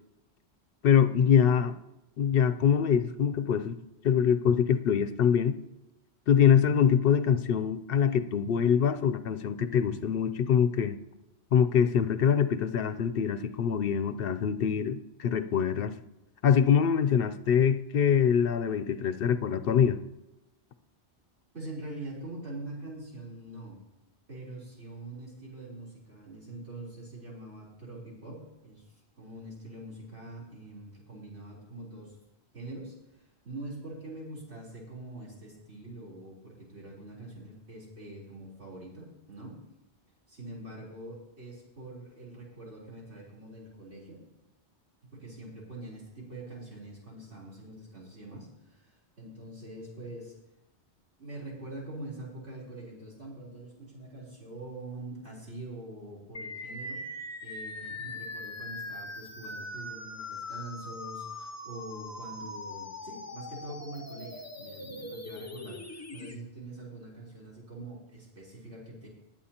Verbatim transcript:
Pero ya, ya como me dices, como que puedes escuchar cualquier cosa y que fluyes también. ¿Tú tienes algún tipo de canción a la que tú vuelvas o una canción que te guste mucho y como que, como que siempre que la repitas te haga sentir así como bien o te haga sentir que recuerdas? Así como me mencionaste que la de veintitrés te recuerda a tu amiga. Pues en realidad como tal una canción no, pero sí un estilo de música. En ese entonces se llamaba Tropipop. Es como un estilo de música em, que combinaba como dos géneros. No es porque me gustase como este estilo o porque tuviera alguna canción en- espe- como favorita, no. Sin embargo, es por el recuerdo que me trae como del colegio, porque siempre ponían este tipo de canciones cuando estábamos en los descansos y demás. Entonces, pues me recuerda como esa época del colegio. Entonces, tan pronto yo escucho una canción así o por el género, eh, me recuerdo cuando estaba pues jugando fútbol en los descansos o cuando, sí, más que todo como el colegio, me, me lo lleva a recordar. No sé si tú tienes alguna canción así como específica que te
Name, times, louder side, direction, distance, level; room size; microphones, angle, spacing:
voice 1, 0.8-1.8 2.2-3.8 4.0-5.6 6.3-11.0 11.5-16.0 16.4-20.0, left 8 dB, 65° left, 0.7 m, -24 dB
voice 2, 21.5-23.8 24.3-28.8 29.2-32.2 32.5-39.5 40.3-44.2 45.1-50.4 51.2-57.0 57.4-69.1, right 2 dB, 85° right, 4.0 m, -44 dB
sound 1, 56.3-66.3, left 2 dB, 20° left, 0.6 m, -41 dB
20.0 x 8.9 x 2.9 m
omnidirectional pair, 1.1 m